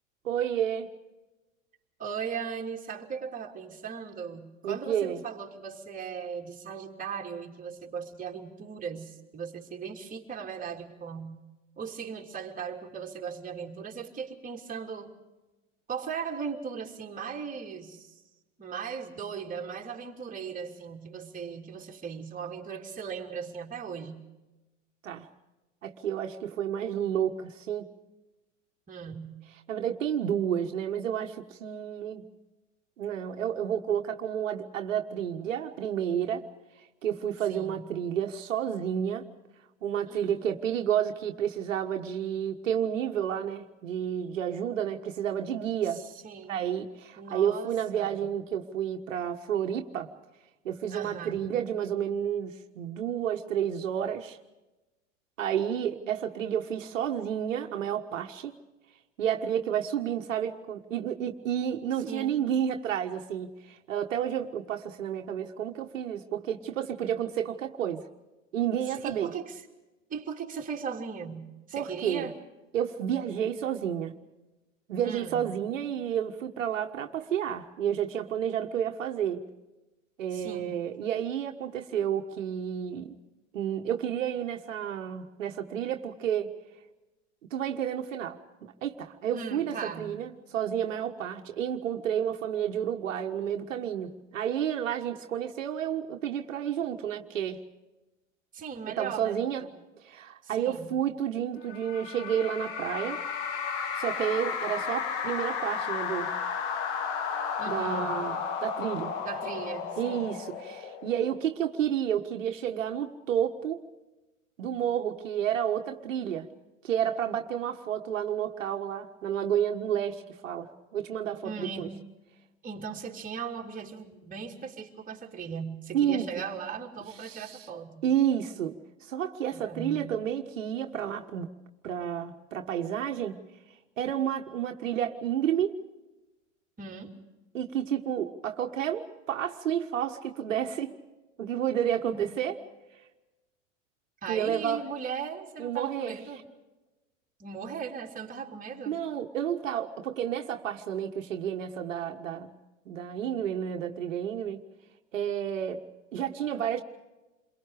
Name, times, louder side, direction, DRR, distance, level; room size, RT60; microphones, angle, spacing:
voice 1, 0.2-0.9 4.6-5.2 25.0-25.3 25.8-27.9 29.7-32.3 33.0-36.4 37.0-39.2 39.8-46.0 46.5-50.1 50.6-54.4 55.4-58.5 59.2-68.0 68.5-69.3 71.7-72.3 72.7-74.1 74.9-79.5 80.2-83.1 83.5-86.5 87.5-97.6 98.9-99.6 100.0-103.2 104.0-106.3 107.6-109.1 110.0-113.8 114.6-116.4 116.8-121.9 125.9-126.2 127.2-127.6 128.0-128.7 129.0-131.5 131.8-133.4 134.0-135.8 137.5-140.9 141.4-142.6 144.3-144.8 145.6-146.1 148.9-152.5 152.9-154.6 155.1-155.8 156.1-156.8, right 9 dB, 75° right, 4 dB, 1.5 m, -30 dB
voice 2, 2.0-11.4 11.8-15.1 15.9-18.1 18.6-24.3 28.9-29.5 37.5-37.9 40.1-40.3 45.9-46.6 47.2-48.3 50.9-51.5 62.1-62.3 69.0-69.6 70.1-72.3 75.0-75.6 80.3-80.8 89.3-90.2 98.5-99.7 100.4-100.9 107.6-108.2 109.2-110.3 121.4-122.0 122.6-128.1 129.5-130.2 136.8-137.2 142.1-142.3 144.2-146.4 147.4-149.0, right 6 dB, 20° right, 0 dB, 3.2 m, -38 dB
sound 1, 101.7-111.4, left 6 dB, 60° left, 2.3 m, -33 dB
29.0 x 22.5 x 5.0 m, 1.1 s
hypercardioid pair, 95°, 38 cm